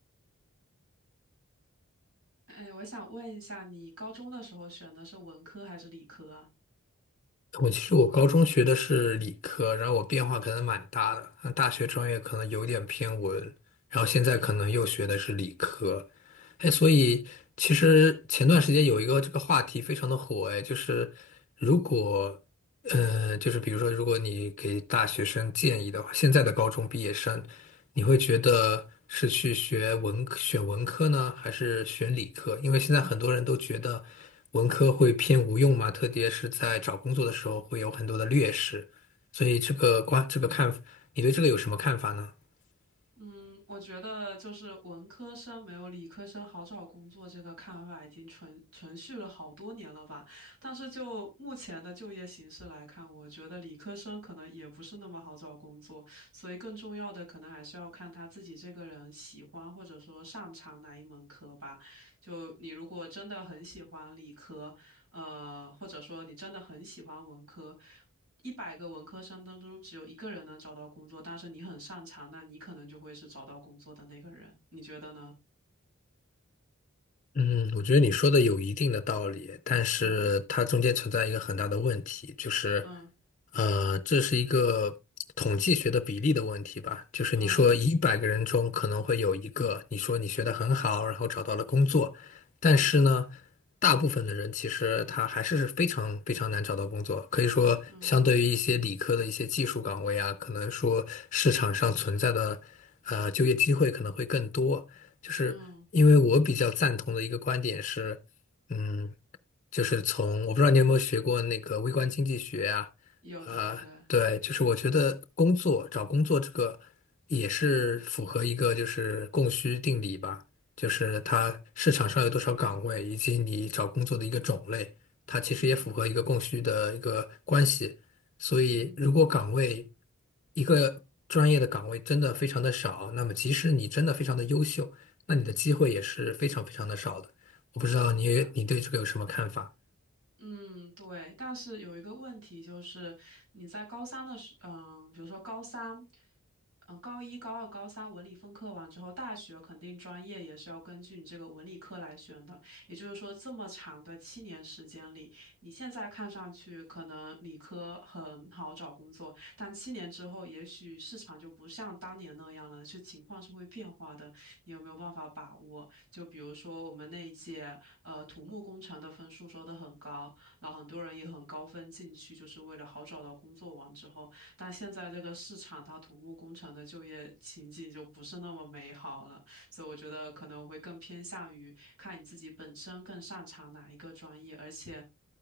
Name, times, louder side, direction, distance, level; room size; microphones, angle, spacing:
voice 1, 2.5-6.5 43.2-68.0 68.4-75.3 80.0-80.3 82.8-83.1 87.3-87.7 92.7-92.9 97.9-98.3 105.5-105.9 113.2-114.1 125.6-126.0 128.6-129.0 138.4-138.5 140.4-146.3 146.9-185.0, equal, 90° right, 6.0 m, -45 dB
voice 2, 7.5-13.5 13.9-16.0 16.3-21.3 21.6-22.4 22.8-38.8 39.3-42.3 77.3-82.8 83.5-84.9 85.4-93.4 93.8-102.7 103.0-105.6 105.9-108.2 108.7-109.1 109.7-112.9 113.5-113.8 114.1-116.8 117.3-120.4 120.8-124.9 125.3-127.9 128.4-129.9 130.6-131.0 131.3-134.9 135.3-137.3 137.7-139.7, left 4 dB, 35° left, 0.4 m, -27 dB
11.5 x 8.7 x 2.3 m
head